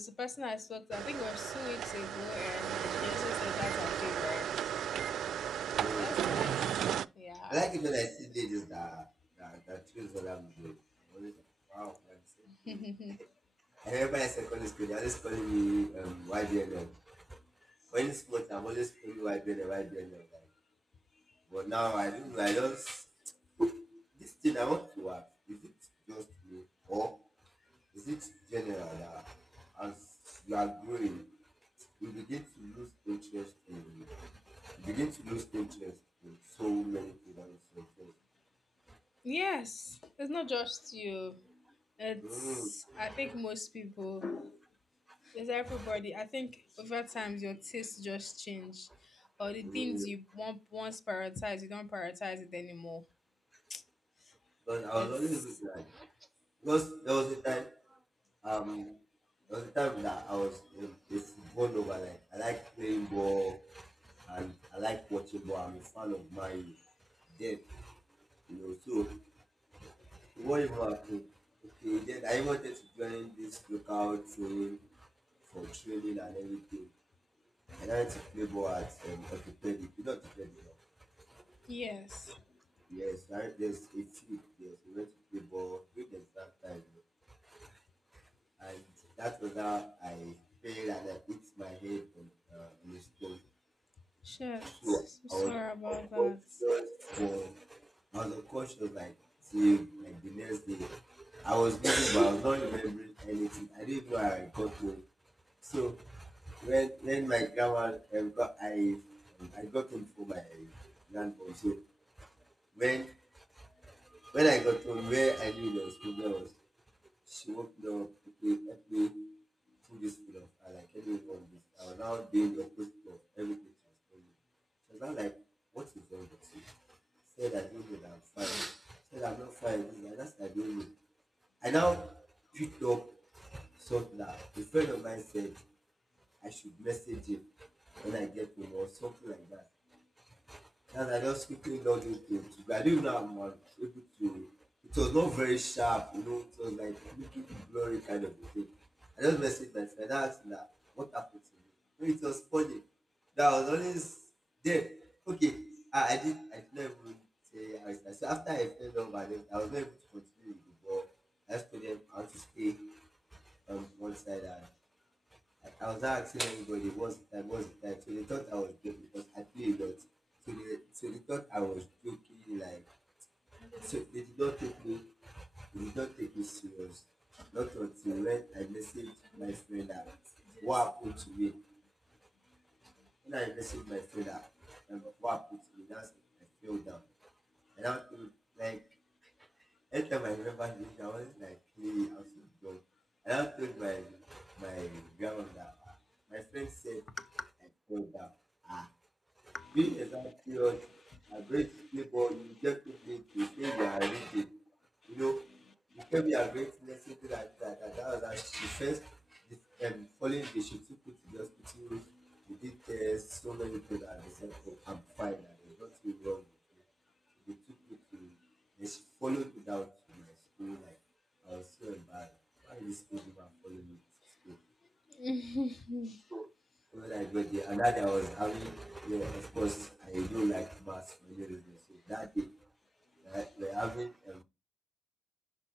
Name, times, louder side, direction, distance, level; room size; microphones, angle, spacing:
voice 1, 0.0-4.5 6.0-6.6 6.8-7.6 12.5-13.2 22.3-22.4 39.2-41.4 42.0-44.6 45.2-53.0 53.7-53.8 55.0-55.1 70.2-70.5 81.7-82.4 94.2-94.6 95.3-96.4 197.2-197.5 199.5-199.8 200.5-200.6 201.2-201.5 203.3-203.4 205.0-205.2 206.0-206.1 211.4-211.5 223.2-223.3 225.1-226.3, left 3 dB, 35° left, 0.7 m, -40 dB
sound 1, 0.9-7.1, right 9 dB, 70° right, 0.3 m, -35 dB
voice 2, 5.7-6.2 7.5-9.1 9.4-10.8 11.1-11.3 11.7-12.2 12.7-12.8 13.8-17.4 17.9-20.4 21.5-23.0 23.6-25.7 26.1-27.2 27.9-31.3 32.0-36.0 36.2-38.1 38.9-39.0 42.2-43.2 45.7-45.8 49.6-50.1 54.7-56.1 56.6-58.0 58.4-59.0 59.5-66.8 67.4-68.0 68.5-69.2 69.8-71.3 71.6-75.1 75.5-76.9 77.7-80.7 81.3-81.4 82.3-82.4 82.9-86.8 87.5-87.7 88.6-88.9 89.2-93.4 94.6-96.3 96.6-97.8 98.1-99.1 99.5-105.1 105.6-111.8 112.2-112.3 112.8-116.5 117.3-118.1 118.4-119.4 119.9-123.7 124.1-124.3 124.9-125.4 125.7-126.8 127.4-130.9 131.6-132.3 132.5-135.6 136.4-137.7 137.9-139.6 140.5-144.5 144.9-148.7 149.2-150.7 151.0-151.3 152.0-152.8 153.4-154.2 154.6-157.2 157.5-161.1 161.5-163.1 163.7-164.7 165.6-170.0 170.5-173.0 173.5-177.0 177.3-180.2 180.5-181.6 183.3-186.1 186.6-187.0 187.8-188.3 188.6-188.9 189.9-192.8 193.2-196.0 196.3-197.0 197.9-198.3 198.6-198.9 199.5-204.6 205.1-205.5 205.9-209.4 209.8-212.0 212.5-216.5 217.5-217.6 217.9-218.3 218.8-220.3 220.6-221.0 221.4-222.3 222.6-224.0 224.4-224.6 226.3-226.5 226.9-232.5 233.2-234.4, right 1 dB, 10° right, 0.6 m, -37 dB
6.0 x 4.5 x 4.3 m
cardioid pair, 90°, 0 cm